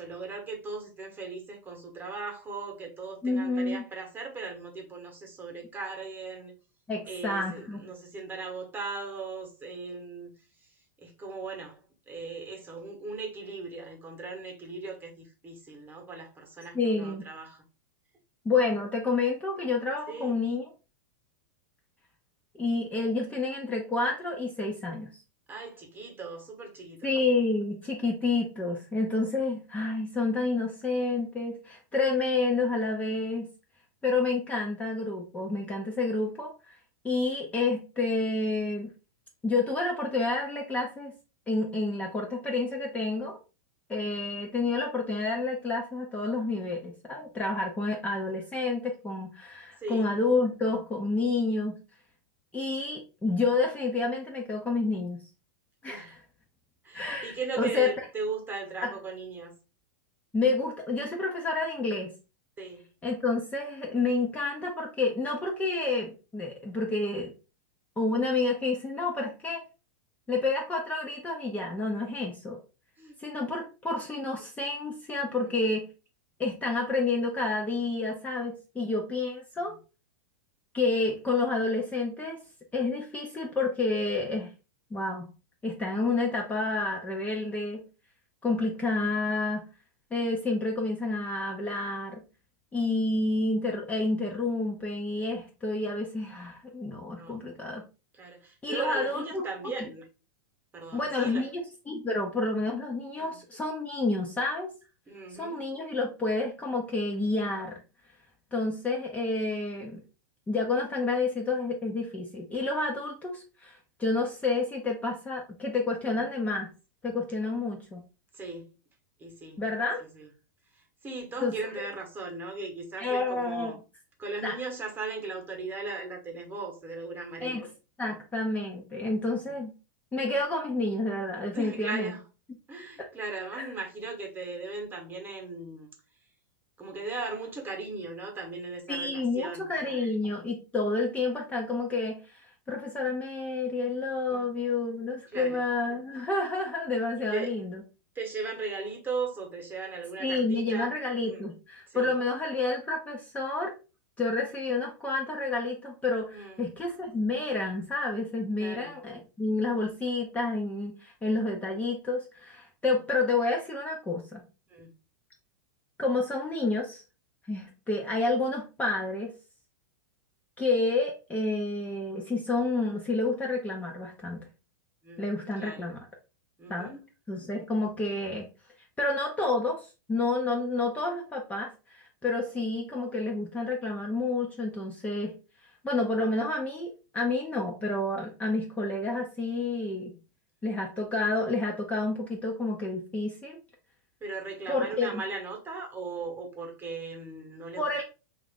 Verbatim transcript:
lograr que todos estén felices con su trabajo, que todos tengan uh-huh. tareas para hacer, pero al mismo tiempo no se sobrecarguen, eh, no se sientan agotados. Eh, es como, bueno, eh, eso, un, un equilibrio, encontrar un equilibrio que es difícil, ¿no? Con las personas sí. que uno trabaja. Bueno, te comento que yo trabajo sí. con niños y ellos tienen entre cuatro y seis años. Ay, chiquitos, súper chiquitos. Sí, chiquititos. Entonces, ay, son tan inocentes, tremendos a la vez, pero me encanta el grupo, me encanta ese grupo. Y este, yo tuve la oportunidad de darle clases en, en la corta experiencia que tengo. Eh, he tenido la oportunidad de darle clases a todos los niveles, ¿sabes? Trabajar con adolescentes, con, sí. con adultos, con niños. Y yo definitivamente me quedo con mis niños. ¿Y qué es lo o que sea, te gusta del trabajo con niños? Me gusta, yo soy profesora de inglés. Sí. Entonces me encanta porque, no porque, porque hubo una amiga que dice, no, pero es que le pegas cuatro gritos y ya, no, no es eso. Sino por, por su inocencia, porque están aprendiendo cada día, ¿sabes? Y yo pienso que con los adolescentes es difícil porque, wow, están en una etapa rebelde, complicada, eh, siempre comienzan a hablar y inter e interrumpen y esto, y a veces, ay, no, es complicado. Claro. Y los, los adultos también. Perdón, bueno, sí, los la... niños sí, pero por lo menos los niños son niños, ¿sabes? Uh-huh. Son niños y los puedes como que guiar. Entonces, eh, ya cuando están grandecitos es, es difícil. Y los adultos, yo no sé si te pasa que te cuestionan de más, te cuestionan mucho. Sí, y sí. ¿Verdad? Sí, sí. Sí, todos Entonces, quieren tener razón, ¿no? Que quizás eh, es como, con los niños ya saben que la autoridad la, la tenés vos, de alguna manera. Exactamente. Entonces, me quedo con mis niños, de verdad, definitivamente. Claro, claro, además me imagino que te deben también, en, como que debe haber mucho cariño, ¿no? También en esa sí, relación. Sí, mucho cariño, y todo el tiempo están como que, profesora Mary, I love you, no sé claro. qué más, demasiado te, lindo. ¿Te llevan regalitos o te llevan alguna sí, cartita? Sí, me llevan regalitos, sí. Por lo menos el día del profesor, yo recibí unos cuantos regalitos, pero mm. es que se esmeran, ¿sabes? Se esmeran claro. en las bolsitas, en, en los detallitos. Te, pero te voy a decir una cosa. Mm. Como son niños, este, hay algunos padres que eh, sí son, sí les gusta reclamar bastante. Mm. Les gustan claro. reclamar, ¿sabes? Mm. Entonces, como que, pero no todos, no, no, no todos los papás, pero sí como que les gustan reclamar mucho. Entonces, bueno, por lo menos a mí, a mí no, pero a, a mis colegas así les ha tocado, les ha tocado un poquito como que difícil. ¿Pero reclamar porque, una mala nota o, o porque no les... Por el,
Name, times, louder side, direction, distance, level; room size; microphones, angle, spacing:
voice 1, 0.0-6.5 7.1-10.3 10.6-10.7 11.0-17.6 20.1-20.3 25.5-27.1 49.8-50.1 55.9-56.2 56.8-59.6 62.6-62.9 73.0-73.1 73.4-73.5 75.3-75.6 79.7-79.8 97.2-97.4 98.1-100.1 100.7-101.5 103.2-103.4 105.1-105.6 116.0-116.2 118.3-118.7 119.2-119.6 120.1-120.3 120.7-123.8 124.2-127.6 131.5-132.3 132.7-135.9 136.8-140.1 141.0-141.1 144.3-144.6 145.3-145.6 147.2-147.5 148.1-150.9 151.2-151.5 151.9-152.1 156.3-156.7 158.6-158.9 162.9-163.0 164.7-164.9 175.0-175.9 176.6-177.0 190.0-190.2 194.2-198.0, right 3 dB, 20° right, 1.2 m, -38 dB
voice 2, 3.2-3.8 6.9-7.8 16.7-17.2 18.4-20.7 22.5-25.1 27.0-33.5 34.0-36.8 37.0-38.9 39.4-41.1 41.5-43.4 43.9-51.8 52.5-55.2 55.8-56.2 56.9-57.9 58.8-58.9 60.3-62.1 63.0-67.3 68.0-69.6 70.3-72.6 73.2-75.9 76.4-79.8 80.7-82.4 82.7-84.5 84.9-85.3 85.6-87.8 88.4-89.6 90.1-92.2 92.7-97.8 98.6-99.5 99.8-99.9 100.9-101.6 101.9-104.7 105.4-107.8 108.5-110.0 110.5-116.7 117.0-118.0 119.6-120.0 121.4-121.7 123.0-123.7 124.4-124.6 127.4-127.7 128.0-129.7 130.1-132.1 133.6-133.7 138.9-147.8 150.2-153.7 154.2-164.4 166.0-167.0 167.5-169.3 170.6-174.5 175.2-176.1 176.7-176.9 177.3-178.5 179.0-185.3 185.8-190.1 190.6-193.6 194.7-195.2 197.8-198.0, left 3 dB, 15° left, 0.7 m, -29 dB
3.2 x 2.5 x 3.6 m
hypercardioid pair, 105°, 10 cm